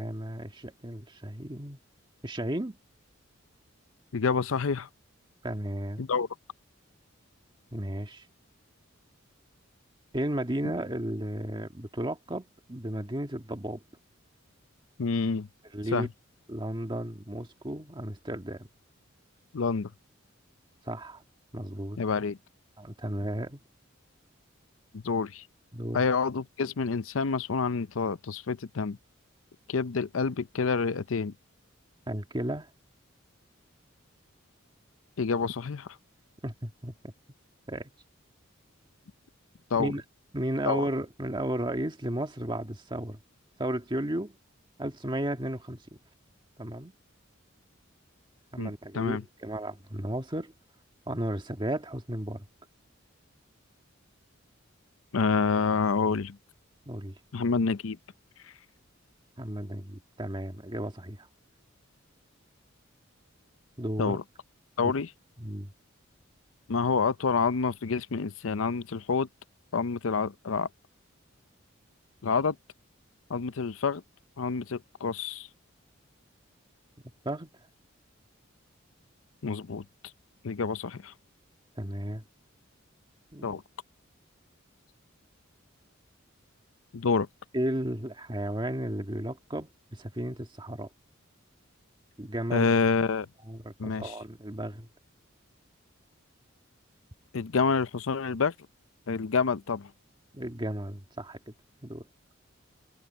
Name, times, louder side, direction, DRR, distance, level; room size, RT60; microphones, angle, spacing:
voice 1, 0.0-1.8 2.2-2.8 5.4-6.0 7.7-8.2 10.1-13.8 15.7-16.1 16.5-18.7 20.8-21.2 21.5-22.0 22.8-23.6 25.7-26.0 32.1-32.7 36.4-37.1 37.7-37.9 39.8-40.0 40.3-43.2 43.6-44.3 44.8-45.8 46.6-46.9 48.5-50.5 51.1-52.5 56.9-57.2 59.4-61.3 63.8-64.2 64.8-64.9 65.4-65.7 77.2-77.5 81.8-82.2 83.3-83.5 87.5-90.9 92.2-92.7 93.5-94.9 100.3-101.5 101.8-102.1, right 1 dB, 25° right, 1.6 m, -34 dB
voice 2, 4.1-4.9 6.0-6.3 15.0-15.5 15.9-16.1 19.5-19.9 22.0-22.4 24.9-25.4 25.9-29.0 29.7-31.3 35.2-35.9 39.7-39.9 40.7-40.9 48.6-49.2 55.1-56.4 57.3-58.0 64.0-64.2 64.8-65.1 66.7-69.3 69.7-70.7 72.2-72.6 73.3-74.0 74.4-75.5 79.4-79.8 80.4-81.1 83.4-83.6 86.9-87.3 92.5-93.3 93.8-94.2 97.3-98.5 99.1-99.9, left 5 dB, 80° left, 0.6 m, -28 dB
open air
head